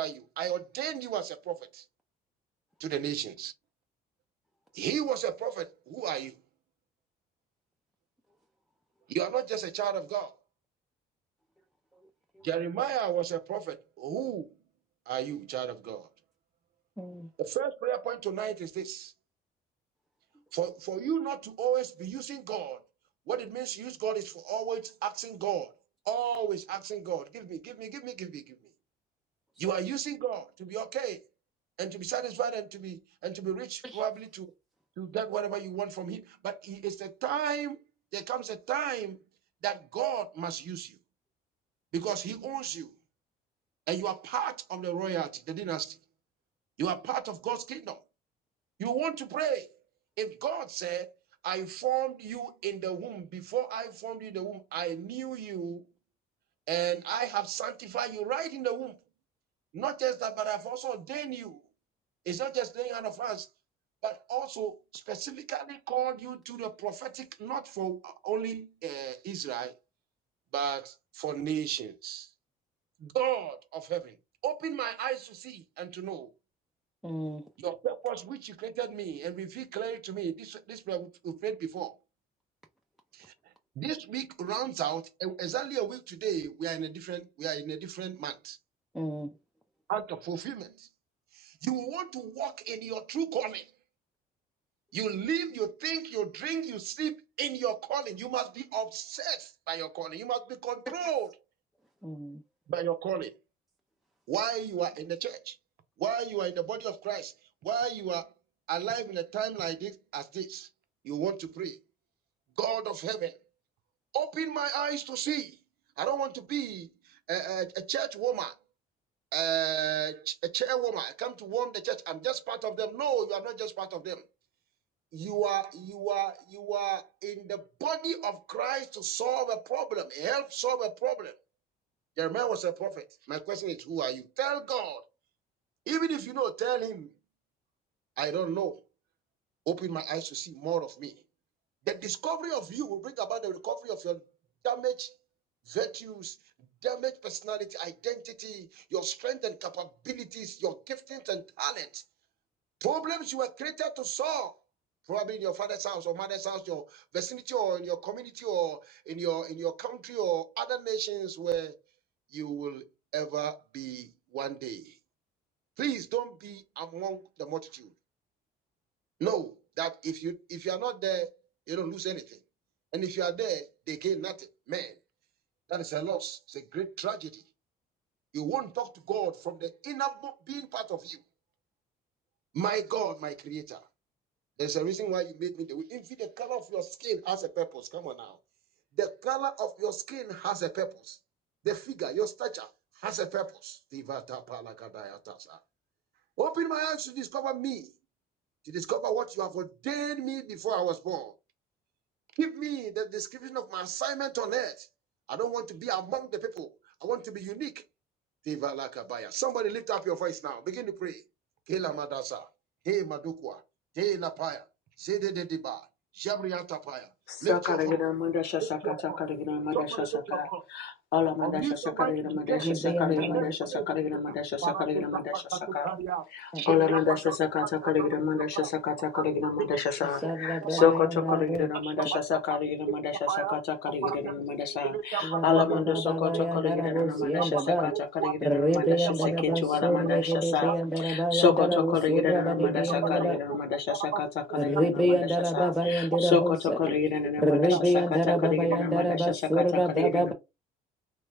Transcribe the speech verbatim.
you. I ordained you as a prophet to the nations. He was a prophet. Who are you? You are not just a child of God. Jeremiah was a prophet. Who are you, child of God? Mm. The first prayer point tonight is this. For, for you not to always be using God, what it means to use God is for always asking God. Always asking God. Give me, give me, give me, give me, give me. You are using God to be okay and to be satisfied and to be and to be rich, probably to, to get whatever you want from him. But it's the time, there comes a time that God must use you because he owns you. And you are part of the royalty, the dynasty. You are part of God's kingdom. You want to pray. If God said, I formed you in the womb, before I formed you in the womb, I knew you and I have sanctified you right in the womb. Not just that, but I've also ordained you. It's not just laying out of hands, but also specifically called you to the prophetic, not for only uh, Israel, but for nations. God of heaven, open my eyes to see and to know mm. your purpose, which you created me, and reveal clearly to me. This, this prayer we've prayed before. This week rounds out exactly a week today. We are in a different, we are in a different month. Mm. Month of fulfillment. You want to walk in your true calling. You live, you think, you drink, you sleep in your calling. You must be obsessed by your calling. You must be controlled mm. by your calling. Why you are in the church, why you are in the body of Christ, why you are alive in a time like this, as this, you want to pray. God of heaven, open my eyes to see. I don't want to be a, a, a church woman, a, a chairwoman. I come to warm the church. I'm just part of them. No, you are not just part of them. You are, you are, you are in the body of Christ to solve a problem, help solve a problem. Jeremiah was a prophet. My question is, who are you? Tell God. Even if you know, tell him, I don't know. Open my eyes to see more of me. The discovery of you will bring about the recovery of your damaged virtues, damaged personality, identity, your strength and capabilities, your giftings and talents. Problems you were created to solve. Probably in your father's house or mother's house, your vicinity or in your community or in your, in your country or other nations where you will ever be one day. Please don't be among the multitude. Know that if you if you are not there, you don't lose anything. And if you are there, they gain nothing. Man, that is a loss. It's a great tragedy. You won't talk to God from the inner being part of you. My God, my creator. There's a reason why you made me the way. In fact, the color of your skin has a purpose. Come on now. The color of your skin has a purpose. The figure, your stature, has a purpose. Open my eyes to discover me, to discover what you have ordained me before I was born. Give me the description of my assignment on earth. I don't want to be among the people. I want to be unique. Somebody lift up your voice now. Begin to pray. Kela Madasa, Hey Madukwa, Hey Napaya, Zede de Deba. Sakaragina Mandasha Sakata Karagina Mandasha Saka Ala Mandasha Sakaragina Mandasha Sakaragina Mandasha Sakaragina Mandasha Sakaragina Mandasha Saka Ala Mandasha Sakata Karagina Mandasha Sakata Karagina Mandasha Saka Sokoto Karagina Mandasha Sakaragina Mandasha Sakata Karagina Mandasha Ala Mandasha Sokoto Karagina Mandasha Sakata Karagina Mandasha Sakintu Ala Mandasha Saka Sokoto Karagina Mandasha Karagina Mandasha Sakata Karagina Mandasha Saka Sokoto Korean and Mandasha Sakata Korean and Mandasha Sakata Korean.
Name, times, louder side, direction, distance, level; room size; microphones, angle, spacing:
voice 1, 0.0-1.8 2.8-3.5 4.7-6.3 9.1-10.3 12.4-14.5 15.1-16.1 17.4-19.1 20.5-22.8 23.3-25.7 26.1-28.6 29.6-31.2 31.8-34.5 35.0-37.8 38.1-39.2 39.6-41.0 41.9-42.9 43.9-46.0 46.8-48.0 48.8-49.7 50.2-51.1 51.4-55.9 56.7-59.0 59.7-61.6 62.3-63.5 64.0-69.7 70.5-72.3 73.0-74.1 74.4-76.3 77.6-81.9 83.1-83.3 83.8-88.6 89.9-90.9 91.3-93.7 94.9-101.3 102.7-103.3 104.3-105.6 106.0-107.3 107.6-108.3 108.7-110.7 111.0-111.8 112.6-113.4 114.1-115.6 116.0-116.9 117.3-118.5 119.3-124.2 125.1-131.4 132.2-135.0 135.9-137.1 138.2-138.8 139.7-141.1 141.9-144.2 144.6-145.1 145.7-146.4 146.8-152.0 152.8-154.6 155.1-161.7 162.3-162.8 163.1-164.9 165.8-167.9 169.2-171.3 171.7-172.4 172.9-174.9 175.7-177.4 178.3-181.2 182.5-183.8 184.6-188.4 189.0-191.2 191.6-192.7 193.0-195.6 196.4-197.9 198.6-201.3 202.4-204.9 205.3-206.7 207.0-207.8 208.5-211.2 211.7-212.5 212.8-213.6 214.0-214.7 215.0-215.9 216.1-217.1 217.4-218.0 218.8-219.2 219.7-220.6 221.4-222.7 223.2-223.9 224.1-224.3 224.6-226.2 226.5-228.1 228.4-228.7 229.1-229.8 230.6-230.9 231.8-232.6 233.3-233.6 234.0-234.4 234.9-235.8 237.2-237.6 237.9-238.3 239.0-239.1 240.7-240.8 243.0-243.1 243.5-243.6 243.9-244.2 244.5-244.6 247.7-247.8, right 10 dB, 65° right, 0.6 m, -33 dB
voice 2, 17.0-17.3 33.9-34.0 77.0-77.4 88.9-89.3 102.0-102.4 222.6-223.5 230.2-231.7 235.2-237.9 238.4-243.4 244.6-247.0 247.4-250.3, right 1 dB, ahead, 0.4 m, -28 dB
voice 3, 217.3-220.1 220.3-225.9 226.3-226.4 226.7-233.2 233.5-239.1 239.4-240.7 241.0-244.3 244.5-250.3, left 6 dB, 70° left, 1.0 m, -29 dB
3.1 x 2.2 x 3.1 m
cardioid pair, 110°, 17 cm